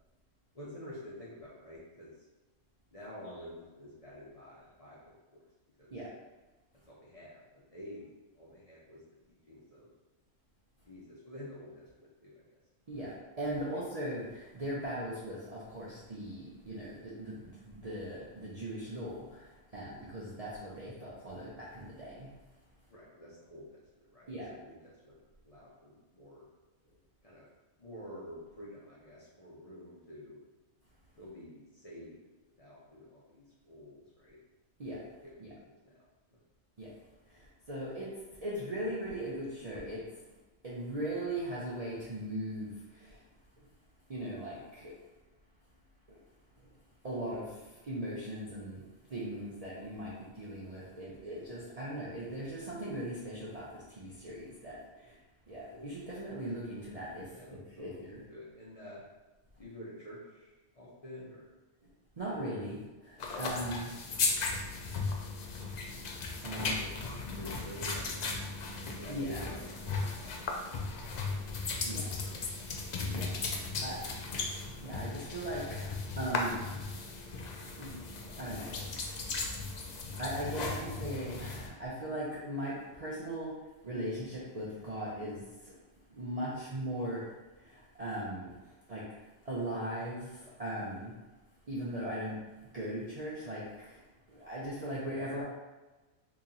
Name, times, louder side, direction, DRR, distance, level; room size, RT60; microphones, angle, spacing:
voice 1, 0.5-2.3 2.9-5.4 5.8-5.9 6.9-9.9 10.8-12.4 13.7-13.8 22.9-23.8 24.1-25.2 25.4-26.5 27.2-27.5 27.8-30.4 31.2-32.2 32.6-34.4 35.2-36.0 55.7-55.9 57.3-59.0 59.6-61.5 63.3-63.7 66.5-68.1 69.0-71.5 72.2-73.8 74.2-74.3 86.5-86.6, left 1 dB, 35° left, -7 dB, 0.7 m, -50 dB
voice 2, 12.9-17.5 17.8-19.4 19.7-22.3 24.3-24.5 34.8-35.0 35.4-35.5 36.8-36.9 37.7-38.1 38.4-40.0 40.6-42.7 44.1-44.9 47.0-47.4 47.9-48.8 49.1-50.1 50.4-53.7 54.0-54.8 55.5-57.2 57.8-58.2 62.2-62.8 63.4-63.9 66.4-66.7 69.1-69.4 71.9-72.0 73.0-73.3 73.8-74.0 74.8-75.9 76.2-76.8 77.8-78.0 78.4-78.8 80.2-83.5 83.8-85.4 86.1-87.2 88.0-88.5 88.9-89.0 89.5-90.3 90.6-91.1 91.7-92.4 92.7-93.6 94.3-95.4, right 1 dB, 40° right, -7 dB, 0.5 m, -38 dB
sound 1, 63.2-81.7, left 3 dB, 80° left, 0.3 m, -36 dB
2.9 x 2.8 x 3.8 m, 1.2 s
omnidirectional pair, 1.3 m